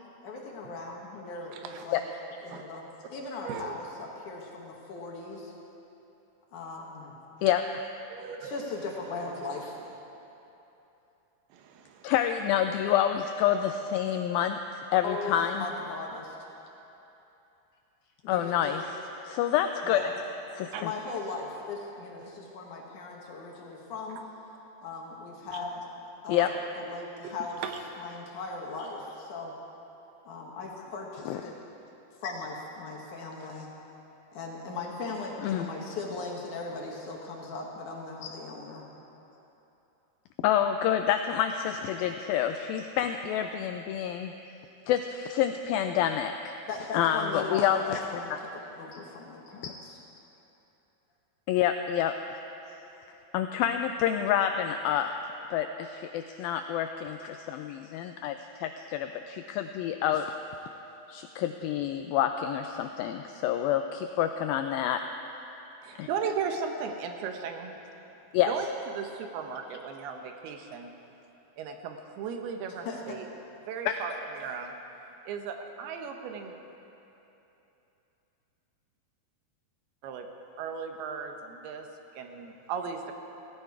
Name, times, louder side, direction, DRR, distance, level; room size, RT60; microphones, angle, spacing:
voice 1, 0.2-2.0 2.4-2.8 3.1-5.5 6.5-7.1 8.4-9.8 15.0-16.4 18.2-18.8 19.8-20.1 20.6-24.2 24.8-25.8 26.2-27.6 28.0-29.6 30.3-31.6 32.2-33.7 34.3-38.9 46.7-50.0 72.8-73.2, left 3 dB, 60° left, -1 dB, 2.3 m, -38 dB
voice 2, 1.5-1.8 2.5-2.6 3.4-3.8 8.1-8.7 11.5-12.1 20.7-20.8 24.1-24.2 27.3-27.7 65.8-67.7 68.5-70.9 71.6-73.3 73.7-74.7 75.3-76.6 80.0-80.3 80.6-81.9 82.1-83.1, right 6 dB, 80° right, 4 dB, 2.9 m, -36 dB
voice 3, 12.0-14.6 14.9-15.6 18.3-18.8 19.3-20.0 20.6-20.7 26.3-26.5 31.3-31.4 35.4-35.7 38.2-38.3 40.4-44.3 44.9-46.3 46.9-48.0 49.6-49.7 51.5-52.1 53.3-55.1 55.5-60.3 61.1-65.0 66.0-66.1 68.3-68.5 73.9-74.0, left 10 dB, 85° left, 7 dB, 2.1 m, -28 dB
16.0 x 16.0 x 4.8 m, 3.0 s
omnidirectional pair, 4.7 m